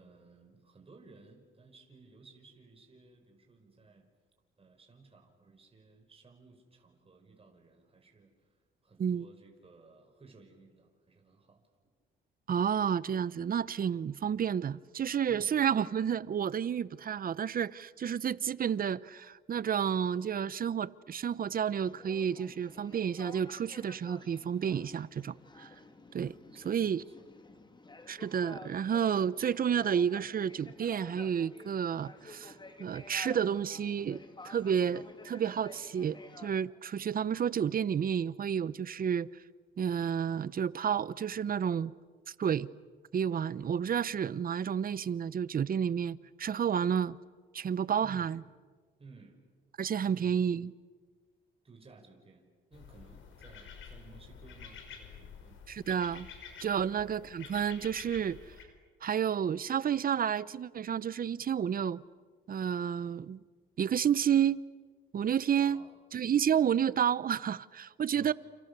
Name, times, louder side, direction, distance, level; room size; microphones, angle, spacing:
voice 1, 0.0-4.1 4.6-11.7 15.3-15.6 26.5-27.3 48.0-48.4 49.0-49.4 50.0-50.4 51.6-55.6 56.8-57.1 65.5-66.0 68.1-68.3, right 4 dB, 30° right, 5.2 m, -57 dB
voice 2, 12.5-25.7 26.1-26.3 26.6-27.0 28.1-32.5 32.8-39.3 39.8-41.9 42.4-42.7 43.1-47.2 47.5-48.4 49.8-50.7 55.7-56.3 56.6-58.4 59.0-62.0 62.5-63.4 63.8-64.6 65.1-65.8 66.1-68.3, right 8 dB, 45° right, 0.9 m, -30 dB
sound 1, 21.8-36.5, left 2 dB, 25° left, 2.9 m, -52 dB
sound 2, 52.7-58.6, left 7 dB, 80° left, 5.2 m, -49 dB
29.5 x 29.0 x 6.9 m
cardioid pair, 90°, 20 cm